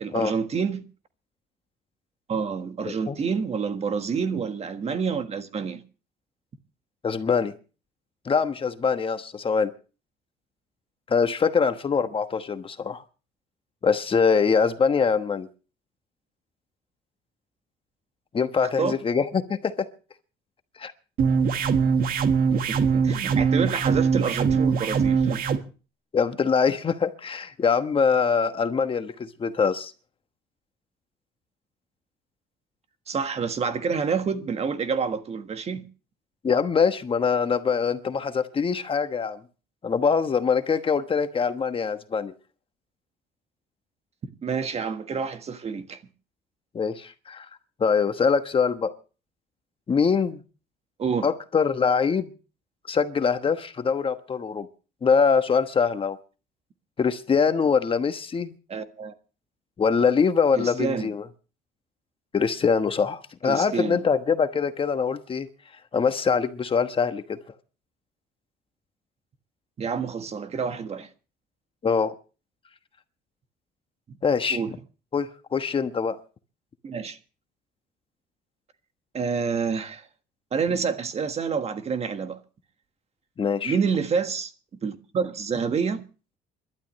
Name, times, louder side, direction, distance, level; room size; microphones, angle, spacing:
voice 1, 0.0-0.8 2.3-5.8 18.6-19.0 22.5-25.4 33.1-35.9 44.4-46.0 51.0-51.3 58.7-59.1 60.6-61.1 63.5-64.0 69.8-71.1 74.1-74.2 74.5-74.7 76.8-77.2 79.1-80.1 80.5-82.4 83.6-84.5 84.8-86.0, right 6 dB, 40° right, 1.5 m, -28 dB
voice 2, 2.9-3.2 7.0-7.5 8.2-9.7 11.1-13.0 13.8-15.5 18.3-19.9 20.8-20.9 26.1-29.9 36.4-39.4 39.8-42.3 46.7-47.5 47.8-48.9 49.9-50.4 51.2-52.3 52.9-54.7 55.0-56.2 57.0-58.5 59.8-61.2 62.3-65.5 65.9-67.4 71.8-72.1 74.2-74.6 75.1-76.2 83.4-83.8, left 5 dB, 30° left, 1.2 m, -23 dB
sound 1, 21.2-25.6, right 6 dB, 60° right, 1.5 m, -22 dB
28.0 x 12.0 x 3.1 m
cardioid pair, 110°, 17 cm